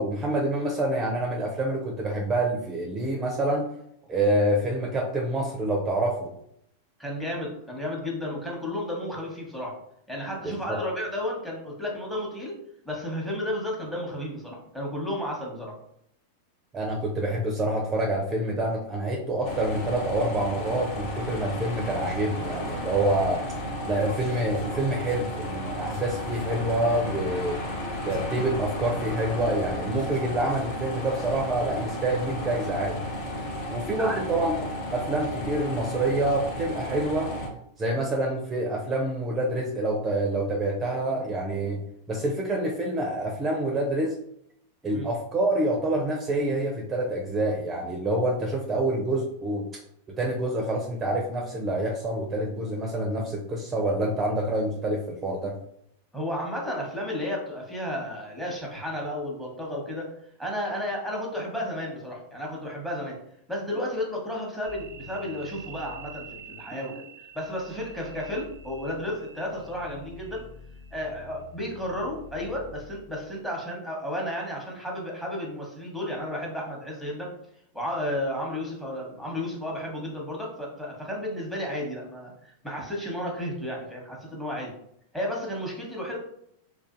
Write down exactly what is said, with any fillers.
ومحمد امام مثلا، يعني انا من الافلام اللي كنت بحبها في- ليه مثلا آه، فيلم كابتن مصر لو تعرفه. كان جامد، كان جامد جدا، وكان كلهم دمهم خفيف فيه بصراحه. يعني حتى شوف علي بالظبط. ربيع دون، كان قلت لك ان هو دمه تقيل، بس في الفيلم ده بالذات كان دمه خفيف بصراحه، كانوا كلهم عسل بصراحه. انا كنت بحب الصراحه اتفرج على الفيلم ده، انا أنا عدته اكتر من ثلاث او اربع مرات من كتر ما الفيلم كان عاجبني، يعني اللي هو لا الفيلم الفيلم حلو، الاحداث فيه حلوه وترتيب الافكار فيه حلوه، يعني المخرج اللي عمل الفيلم ده بصراحه لا يستاهل مية جايزه عادي. وفي انت برضه عارف. طبعا افلام كتير مصريه بتبقى حلوه، زي مثلا في افلام ولاد رزق لو ت- لو تابعتها يعني. بس الفكره ان فيلم افلام ولاد رزق مم. الافكار يعتبر نفس هي هي في الثلاث اجزاء، يعني اللي هو انت شفت اول جزء و... وتاني جزء خلاص انت عارف نفس اللي هيحصل، وتالت جزء مثلا نفس القصه، ولا انت عندك راي مختلف في الحوار ده؟ هو عامة الأفلام اللي هي بتبقى فيها اللي هي الشبحنة بقى والبلطجة وكده، أنا أنا أنا كنت بحبها زمان بصراحة، يعني أنا كنت بحبها زمان. بس دلوقتي بقيت بكرهها بسبب ال- بسبب اللي بشوفه بقى عامة في في الحياة وكده. بس بس في كف- كفيلم هو ولاد رزق التلاتة بصراحة جامدين جدا. آه، آه، بيكرروا أيوه، بس أنت بس أنت عشان أو أو أنا يعني عشان حابب حابب الممثلين دول، يعني أنا بحب أحمد عز جدا، وعمرو يوسف، أو عمرو يوسف أه بحبه جدا برضك، ف- ف- فكان بالنسبة لي عادي، لا ما ما حسيتش إن أنا كرهته، يعني فاهم، حسيت إن هو عادي. هي بس كان مشكلتي الوحيده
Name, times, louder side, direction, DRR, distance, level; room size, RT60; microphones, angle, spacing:
voice 1, 0.0-3.7 4.1-6.3 10.4-10.8 16.7-23.4 23.9-27.6 28.0-33.1 33.7-34.6 34.9-37.3 37.8-41.8 42.1-44.1 44.8-49.6 50.2-55.5 66.9-67.0, right 1 dB, 20° right, 0 dB, 0.5 m, -27 dB
voice 2, 7.0-9.7 10.1-12.6 12.8-15.7 34.0-34.2 44.9-45.1 56.1-60.1 60.4-63.2 63.5-66.9 67.3-70.4 70.9-77.3 77.7-82.3 82.6-84.7 85.1-86.2, left 1 dB, 5° left, -2 dB, 1.0 m, -32 dB
sound 1, 19.4-37.5, equal, 55° left, 0.8 m, -33 dB
sound 2, 64.6-73.2, right 1 dB, 85° left, 0.9 m, -46 dB
2.5 x 2.3 x 2.5 m, 0.71 s
hypercardioid pair, 105°, 0 cm